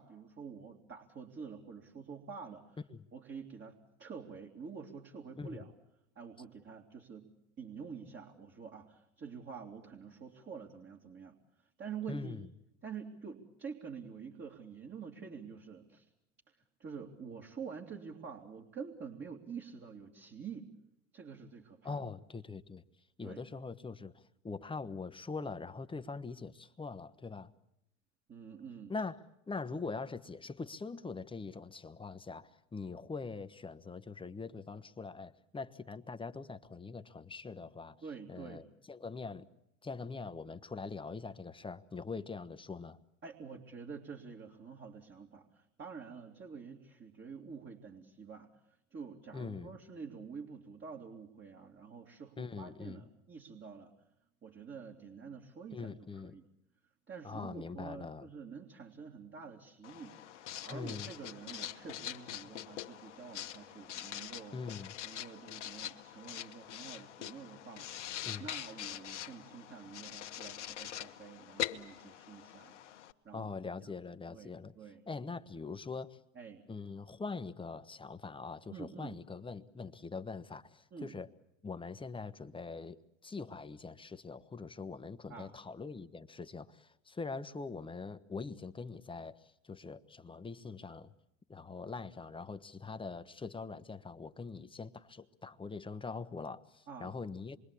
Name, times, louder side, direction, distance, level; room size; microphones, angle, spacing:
voice 1, 0.0-2.8 3.1-5.7 6.1-7.3 7.6-11.4 11.8-12.4 12.8-16.1 16.5-20.7 21.1-22.0 23.2-23.4 28.3-28.9 38.0-38.6 43.2-48.5 48.9-53.9 54.4-55.9 56.2-56.5 57.1-64.6 65.0-68.0 68.4-72.8 73.2-73.5 73.8-73.9 74.3-75.0 76.3-76.6 78.7-79.2 80.9-81.1 85.3-85.5 96.9-97.1, right 6 dB, 30° right, 2.9 m, -47 dB
voice 2, 12.1-12.5 21.8-22.8 23.2-27.5 28.9-38.0 38.3-39.5 39.8-43.0 49.3-49.7 52.4-53.0 55.7-56.3 57.2-58.3 60.7-61.1 64.5-65.0 68.2-68.5 73.3-74.7 75.1-76.2 76.7-81.3 81.6-91.1 91.5-97.6, left 4 dB, 15° left, 1.2 m, -43 dB
Writing, 59.8-73.1, left 12 dB, 80° left, 1.3 m, -44 dB
27.0 x 23.0 x 8.6 m
hypercardioid pair, 80°, 36 cm